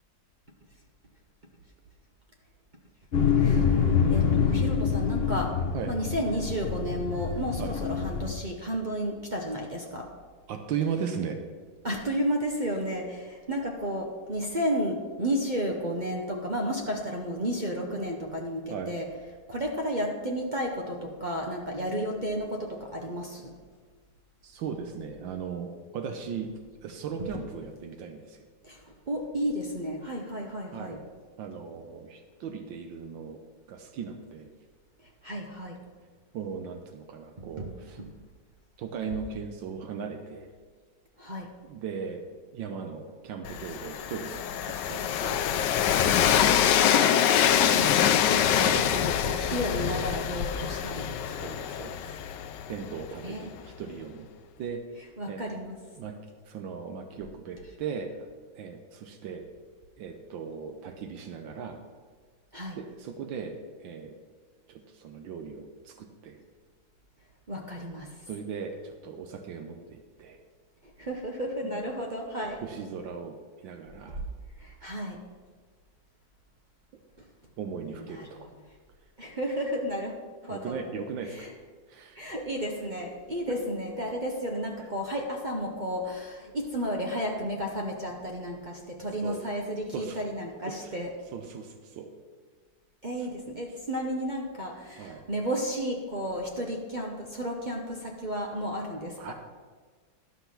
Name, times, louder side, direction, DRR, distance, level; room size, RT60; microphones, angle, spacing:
sound 1, 3.1-8.3, left 7 dB, 45° left, 0.8 m, -26 dB
voice 1, 3.3-3.8 4.1-10.1 11.8-19.1 19.5-23.5 27.2-27.3 28.6-31.0 35.2-35.8 37.6-37.7 38.0-38.1 41.2-41.5 47.7-51.4 53.2-53.5 55.2-55.8 62.5-62.8 67.5-68.1 69.8-69.9 71.0-72.6 74.6-75.2 77.2-77.3 78.0-78.4 79.2-80.1 80.4-80.8 81.3-81.5 82.1-91.1 93.0-99.3, equal, 45° right, 0 dB, 0.6 m, -32 dB
voice 2, 10.5-11.4 18.7-18.9 24.4-26.5 26.8-28.4 30.7-31.1 31.4-33.4 33.7-34.5 36.3-38.0 38.8-40.5 41.6-42.2 42.5-46.6 51.4-52.2 52.7-54.3 54.6-54.8 55.3-55.4 56.0-56.2 56.5-58.1 58.6-59.4 60.0-61.8 62.7-64.1 64.7-66.4 68.3-70.4 71.6-71.8 72.6-73.4 73.6-74.2 77.6-78.5 80.5-81.5 81.9-82.2 83.5-83.6 89.2-89.4 89.9-90.2 90.7-90.9 91.3-92.1 95.0-95.2 99.2-99.3, right 6 dB, 80° right, 6 dB, 1.5 m, -37 dB
Train, 43.4-53.3, left 9 dB, 70° left, 1.1 m, -25 dB
11.5 x 5.7 x 5.8 m, 1.5 s
omnidirectional pair, 2.1 m